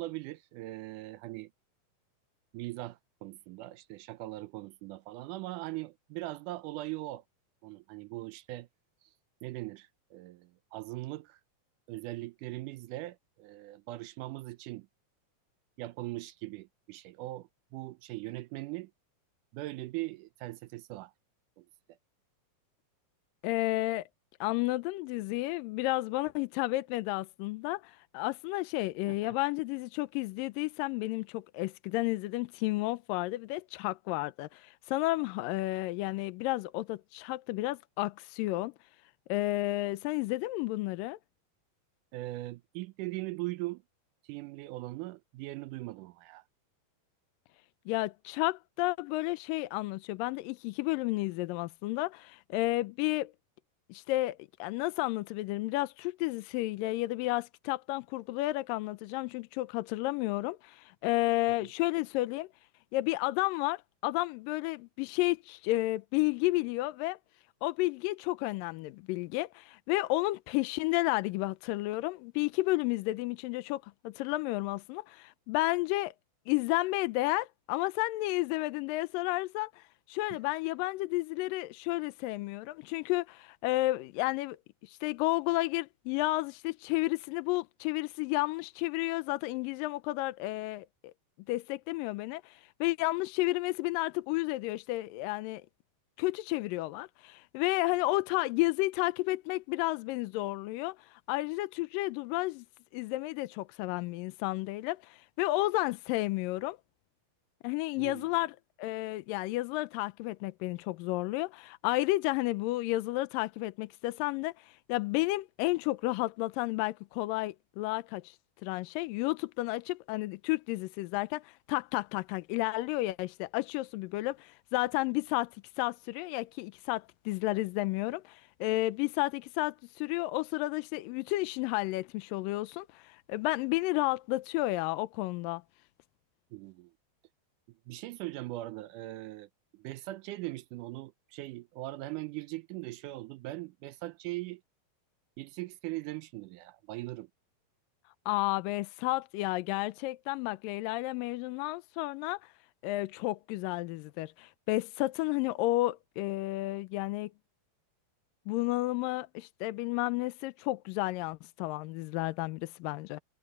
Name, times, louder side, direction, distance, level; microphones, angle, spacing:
voice 1, 0.0-1.5 2.5-7.2 7.6-8.7 9.4-11.4 11.9-14.9 15.8-18.9 19.5-21.1 21.6-21.7 29.1-29.2 42.1-43.8 44.2-46.4 108.0-108.3 136.5-136.9 137.9-144.6 145.4-147.3, right 19 dB, 80° right, 1.9 m, -40 dB
voice 2, 23.4-24.0 24.4-38.7 39.3-41.2 47.9-53.3 53.9-62.5 62.9-67.2 67.6-76.1 76.5-84.6 84.8-90.9 91.5-95.6 96.2-102.7 102.9-106.8 107.6-118.4 118.6-135.6 148.3-152.4 152.8-157.3 158.5-163.2, left 19 dB, 85° left, 2.3 m, -32 dB
omnidirectional pair, 4.0 m